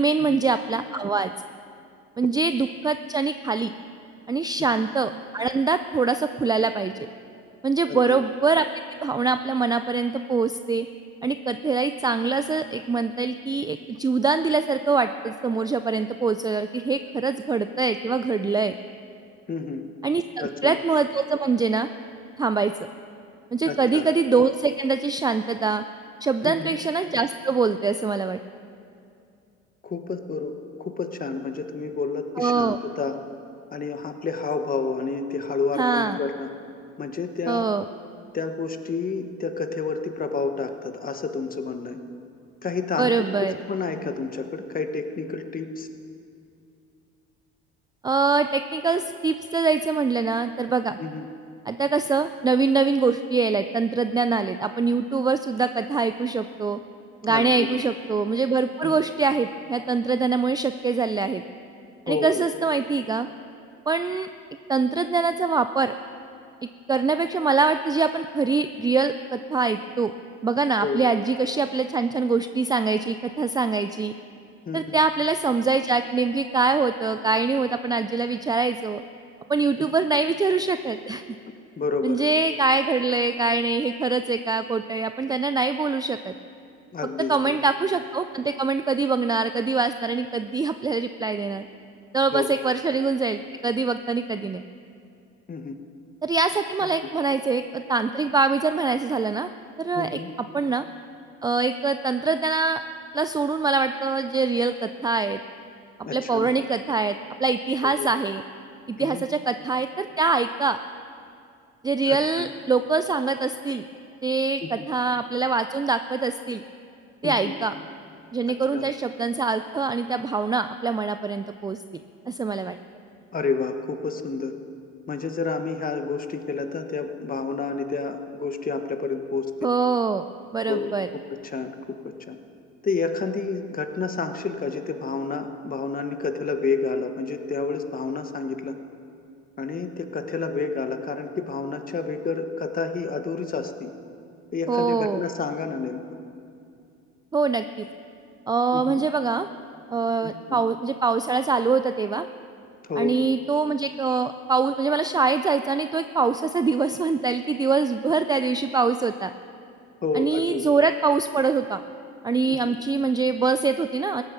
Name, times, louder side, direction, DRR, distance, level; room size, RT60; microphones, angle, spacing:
voice 1, 0.0-1.3 2.2-3.7 4.3-6.9 7.6-8.7 9.0-10.9 11.2-18.7 20.0-21.9 22.4-22.8 23.5-25.8 26.2-28.4 32.4-32.8 35.7-36.2 37.5-37.8 43.0-43.5 48.0-51.0 51.7-56.8 57.2-61.4 62.1-63.3 63.9-64.3 64.7-65.9 66.9-70.1 70.4-74.1 74.7-79.0 79.5-81.2 82.0-86.3 87.3-91.7 92.1-94.6 96.2-99.5 99.8-100.2 100.5-100.8 101.4-102.8 103.1-105.4 106.1-108.4 108.9-110.8 111.8-113.8 114.2-116.6 117.2-117.7 118.3-121.8 122.3-122.8 129.6-130.2 130.5-131.1 144.7-145.2 147.3-147.9 148.5-149.5 149.9-152.3 153.0-159.3 160.1-161.8 162.2-164.2, right 4 dB, 15° right, 10 dB, 0.3 m, -24 dB
voice 2, 7.8-8.2 19.5-19.8 20.4-20.8 23.6-24.1 26.4-26.8 29.8-30.5 30.8-33.1 33.7-36.5 37.0-37.7 38.3-42.0 42.6-45.9 51.0-51.3 57.2-57.7 58.8-58.9 62.1-62.4 70.8-71.0 74.7-75.0 79.8-79.9 81.8-82.3 86.9-87.6 92.3-92.5 95.5-95.8 97.0-97.1 99.9-100.3 106.0-106.5 107.8-108.1 109.0-109.2 112.1-112.5 114.6-114.9 117.2-117.5 118.7-118.8 123.3-124.5 125.1-129.7 130.7-131.8 132.0-132.4 132.8-138.7 139.6-143.9 144.5-146.0 148.7-149.0 150.2-150.6 152.9-153.1 160.0-160.7 162.5-162.8, left 4 dB, 25° left, 8 dB, 1.1 m, -29 dB
16.0 x 8.9 x 7.1 m, 2.5 s
supercardioid pair, 90°, 31 cm